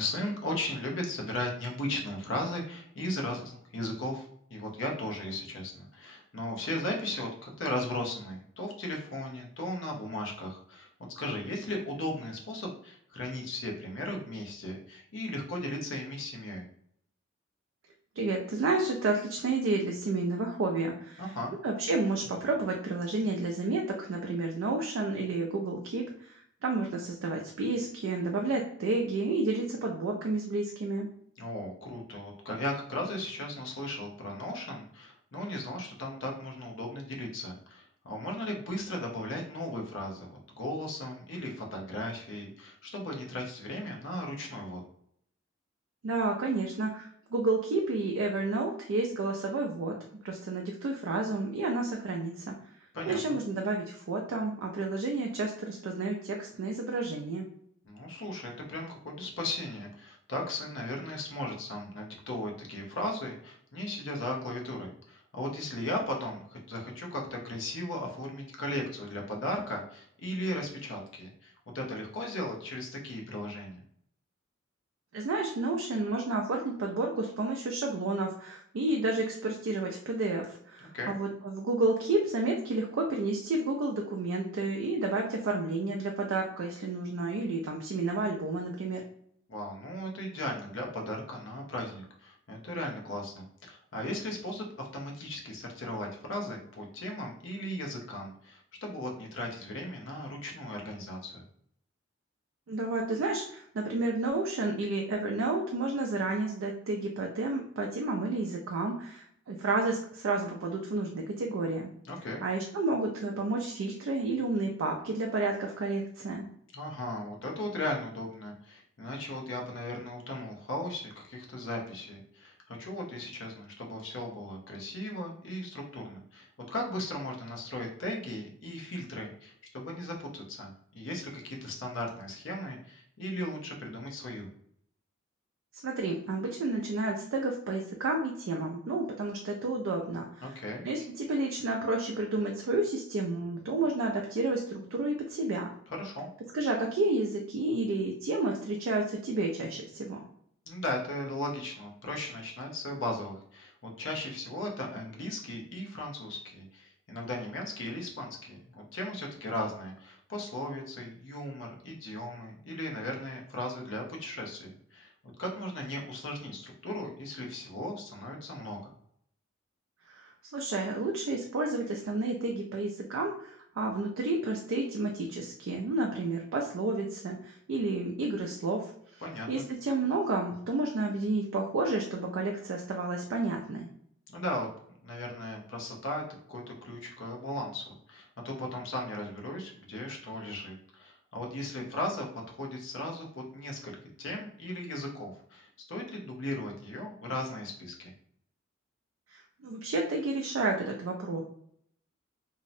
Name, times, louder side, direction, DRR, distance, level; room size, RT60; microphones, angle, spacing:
voice 1, 0.0-10.9 11.1-16.7 21.2-21.5 31.4-40.3 40.6-44.8 52.9-53.2 57.9-73.8 80.9-81.2 89.5-101.5 112.0-112.4 116.7-134.5 140.4-140.8 145.9-146.3 150.7-165.1 165.4-168.8 179.2-179.6 184.3-184.7 185.0-192.3 192.6-198.1, left 1 dB, 70° left, 0 dB, 0.6 m, -37 dB
voice 2, 18.2-21.2 21.6-31.1 46.0-49.9 50.2-52.5 53.1-57.5 75.1-89.0 102.7-111.9 112.4-116.4 135.8-140.5 140.8-145.7 146.5-150.2 170.1-179.2 179.5-183.9 199.3-201.4, right 2 dB, 85° right, 1 dB, 0.4 m, -31 dB
2.7 x 2.0 x 2.5 m, 0.66 s
head